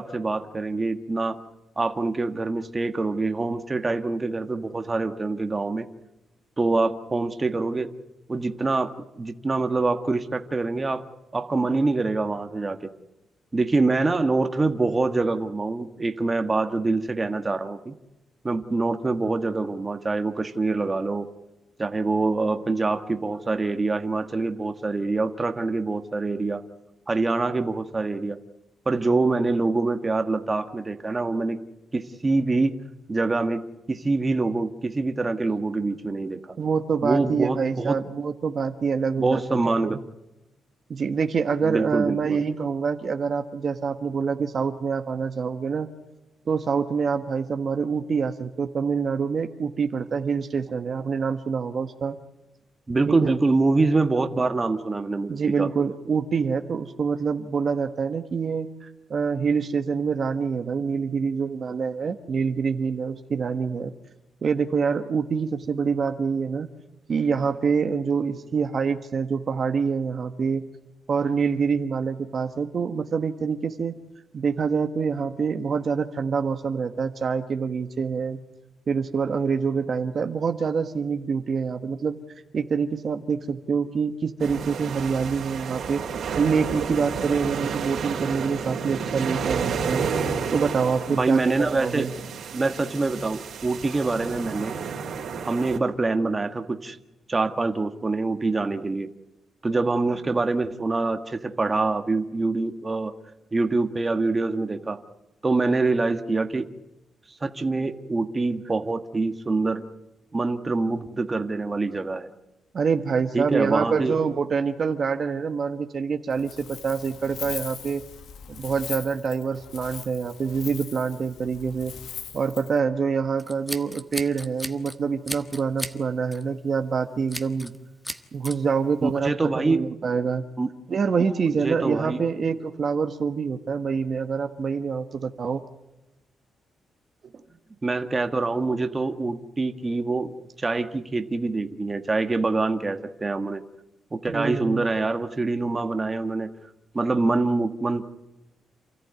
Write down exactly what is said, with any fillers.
आपसे बात करेंगे, इतना आप उनके घर में स्टे करोगे, होम स्टे टाइप उनके घर पे बहुत सारे होते हैं उनके गाँव में। तो आप होम स्टे करोगे, वो जितना आप जितना मतलब आपको रिस्पेक्ट करेंगे, आप आपका मन ही नहीं करेगा वहां से जाके। देखिए मैं ना नॉर्थ में बहुत जगह घूमा हूँ, एक मैं बात जो दिल से कहना चाह रहा हूँ कि मैं नॉर्थ में बहुत जगह घूमा, चाहे वो कश्मीर लगा लो, चाहे वो अ, पंजाब के बहुत सारे एरिया, हिमाचल के बहुत सारे एरिया, उत्तराखंड के बहुत सारे एरिया, हरियाणा के बहुत सारे एरिया। पर जो मैंने लोगों में प्यार लद्दाख में देखा है ना, वो मैंने किसी भी जगह में, किसी भी लोगों किसी भी तरह के लोगों के बीच में नहीं देखा। वो तो वो बात ही है बहुत भाई साहब, बहुत वो तो बात ही अलग हो बहुत जाती है। सम्मान कर। जी देखिए, अगर बिल्कुल अ, मैं बिल्कुल। यही कहूंगा कि अगर आप, जैसा आपने बोला कि साउथ में आप आना चाहोगे ना, तो साउथ में आप भाई साहब हमारे ऊटी आ सकते हो। तमिलनाडु में एक ऊटी पड़ता है, हिल स्टेशन है, आपने नाम सुना होगा उसका। बिल्कुल ठीक है। बिल्कुल, मूवीज में बहुत बार नाम सुना मैंने जी मूवी का। बिल्कुल, ऊटी है तो उसको मतलब बोला जाता है ना कि ये हिल स्टेशन में रानी है भाई, नीलगिरी जो हिमालय है, नीलगिरी हिल है उसकी रानी है। तो ये देखो यार, ऊटी की सबसे बड़ी बात यही है ना कि यहाँ पे जो इसकी हाइट्स है, जो पहाड़ी है यहाँ पे, और नीलगिरी हिमालय के पास है, तो मतलब एक तरीके से देखा जाए तो यहाँ पे बहुत ज्यादा ठंडा मौसम रहता है, चाय के बगीचे हैं, फिर उसके बाद अंग्रेजों के टाइम का है, बहुत ज्यादा सीनिक ब्यूटी है यहाँ पे। मतलब एक तरीके से आप देख सकते हो कि किस तरीके से हरियाली है यहाँ पे। लेक की बात करें अगर हम, तो बोटिंग करने के लिए काफी अच्छा लेक है यहाँ पे। तो बताओ आप फिर भाई क्या मैंने कहना ना वैसे, चाहोगे। मैं सच में बताऊं, ऊटी के बारे में मैंने हमने एक बार प्लान बनाया था कुछ चार पांच दोस्तों ने ऊटी जाने के लिए। तो जब हमने उसके बारे में सुना, अच्छे से पढ़ा, यूट्यूब यूट्यूब पे या वीडियोस में देखा, तो मैंने रियलाइज किया कि सच में ऊटी बहुत ही सुंदर, मंत्र मुग्ध कर देने वाली जगह है। अरे भाई ठीक साहब, है यहाँ वहाँ का की। जो बोटेनिकल गार्डन है ना, मान के चलिए चालीस से पचास एकड़ का यहाँ पे बहुत ज्यादा डाइवर्स प्लांट है यहाँ पे, विविध प्लांट है एक तरीके से। और पता है जो यहाँ का जो पेड़ है वो मतलब इतना पुराना पुराना है ना कि आप बात ही एकदम, घुस जाओगे तो अगर मुझे आप तो खत्म भाई नहीं हो पाएगा। तो यार वही चीज है मुझे ना, तो यहाँ भाई पे एक फ्लावर शो भी होता है मई में, अगर आप मई में आओ तो बताओ। मैं कह तो रहा हूँ, मुझे तो ऊटी की वो चाय की खेती भी देखनी है, चाय के बागान कह सकते हैं हमने। वो क्या ही सुंदर हम्म। है यार, वो सीढ़ी नुमा बनाए हैं उन्होंने, मतलब मन मन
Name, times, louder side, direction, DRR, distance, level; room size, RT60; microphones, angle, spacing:
voice 1, 0.0-1.4 1.8-5.9 6.6-7.9 8.3-11.0 11.3-12.9 13.5-17.9 18.4-21.3 21.8-26.6 27.1-28.4 28.8-31.6 31.9-32.7 33.1-33.6 33.9-36.5 37.0-38.0 39.2-40.0 41.6-42.4 52.9-55.7 87.6-87.7 91.1-92.1 92.5-94.8 95.4-97.0 97.3-99.1 99.6-103.1 103.5-105.0 105.4-106.7 107.4-109.8 110.3-112.3 113.3-114.2 127.6-127.7 129.0-129.8 130.6-130.7 131.6-132.2 137.8-140.3 140.6-143.6 144.1-146.5 146.9-148.0, right 3 dB, 25° right, 7 dB, 1.5 m, -25 dB
voice 2, 36.6-40.0 40.9-45.9 46.5-52.2 53.1-53.4 55.3-63.9 64.4-66.7 67.1-70.6 71.1-74.0 74.3-78.4 78.9-82.2 82.5-86.0 86.4-90.0 90.5-92.1 112.7-118.0 118.5-121.9 122.3-127.7 128.3-130.4 130.9-135.6 144.3-144.9, right 5 dB, 50° right, 7 dB, 1.4 m, -26 dB
sound 1, 84.4-95.8, right 6 dB, 70° right, 3.9 m, -31 dB
Wind, 116.3-122.8, left 8 dB, 85° left, 1.5 m, -40 dB
Scissors, 123.4-125.0 125.3-126.0 126.3-126.5 127.3-127.8 128.0-128.6, equal, ahead, 1.5 m, -35 dB
28.5 x 14.5 x 9.5 m, 0.96 s
cardioid pair, 95°, 0 cm